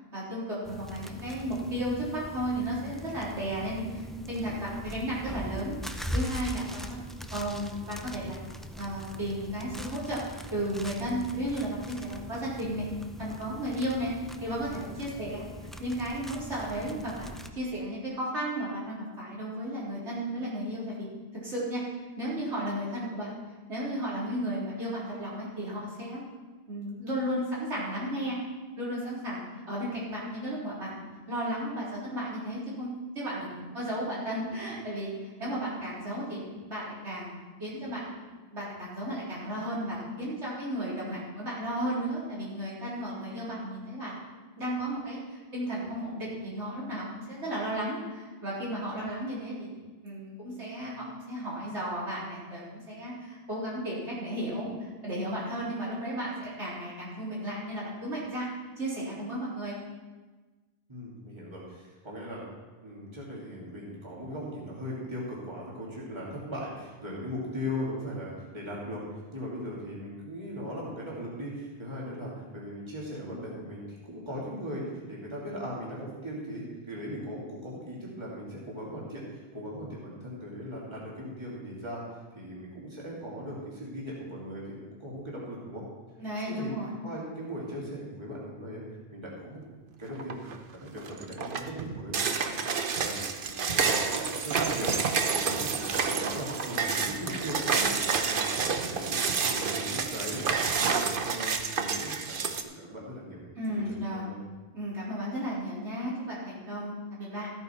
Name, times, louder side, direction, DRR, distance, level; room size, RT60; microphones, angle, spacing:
voice 1, 0.1-5.8 6.1-7.0 7.3-8.4 8.8-10.2 10.5-12.9 13.2-14.1 14.4-15.5 15.8-17.3 17.6-21.1 21.4-21.8 22.2-23.3 23.7-26.2 26.7-28.4 28.8-38.2 38.5-44.2 44.6-49.7 50.0-58.5 58.8-59.7 86.2-86.9 103.6-104.2 104.7-107.5, equal, 80° right, -8 dB, 4.2 m, -34 dB
sound 1, 0.6-17.5, equal, ahead, 0.4 m, -41 dB
voice 2, 60.9-62.4 62.8-69.0 69.3-74.8 75.1-82.0 82.3-85.8 86.4-86.7 87.0-89.6 90.0-94.0 94.4-98.5 98.8-103.4 103.7-103.8 104.1-104.4, equal, 25° right, -6 dB, 2.7 m, -39 dB
sound 2, 90.2-90.6 91.0-102.6, right 5 dB, 55° right, 0.9 m, -29 dB
14.0 x 9.0 x 4.5 m, 1.3 s
omnidirectional pair, 1.2 m